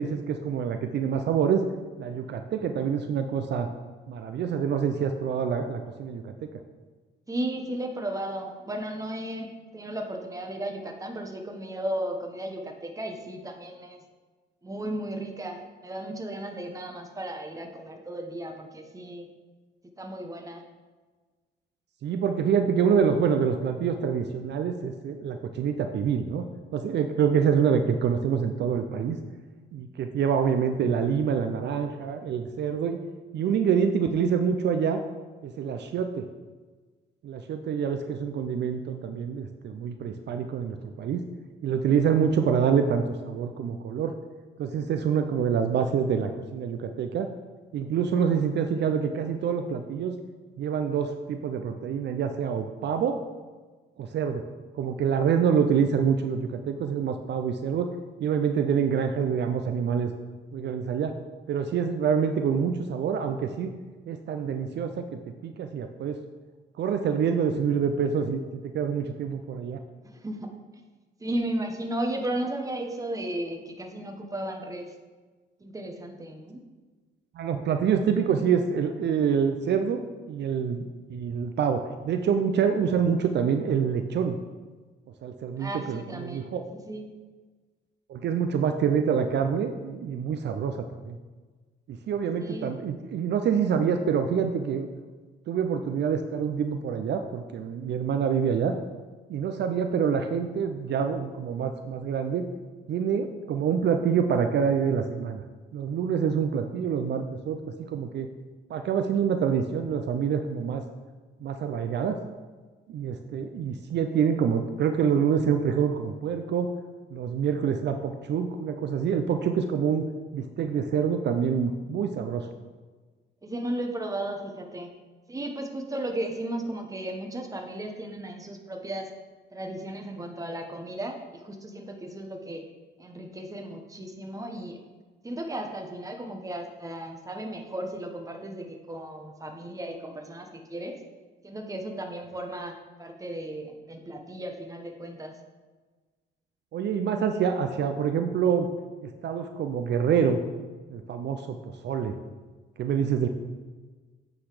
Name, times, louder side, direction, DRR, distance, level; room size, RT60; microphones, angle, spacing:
voice 1, 0.0-1.6 2.0-3.7 4.1-6.3 22.0-26.4 26.7-29.2 29.7-33.0 33.3-35.0 35.4-36.2 37.2-41.2 41.6-44.1 44.6-47.3 47.7-50.1 50.6-53.2 54.0-54.4 54.8-57.9 58.2-60.1 60.5-61.2 61.5-63.7 64.1-66.2 66.8-69.8 77.4-84.4 85.2-86.6 88.1-91.2 91.9-94.9 95.5-98.7 99.3-102.4 102.9-105.4 105.7-107.6 107.9-108.3 108.7-110.8 111.4-112.2 112.9-116.7 117.1-120.1 120.3-122.5 146.7-148.7 149.0-150.4 150.9-152.2 152.8-153.3, right 7 dB, 60° right, 6 dB, 0.5 m, -26 dB
voice 2, 7.3-14.0 14.6-19.3 20.0-20.6 70.0-70.5 71.2-74.9 75.6-76.6 85.6-87.1 92.4-92.8 123.4-124.9 125.3-129.1 129.5-132.6 133.0-134.8 135.2-141.0 141.4-145.3, right 1 dB, 15° right, 4 dB, 1.0 m, -35 dB
8.7 x 4.0 x 4.9 m, 1.3 s
cardioid pair, 90°, 20 cm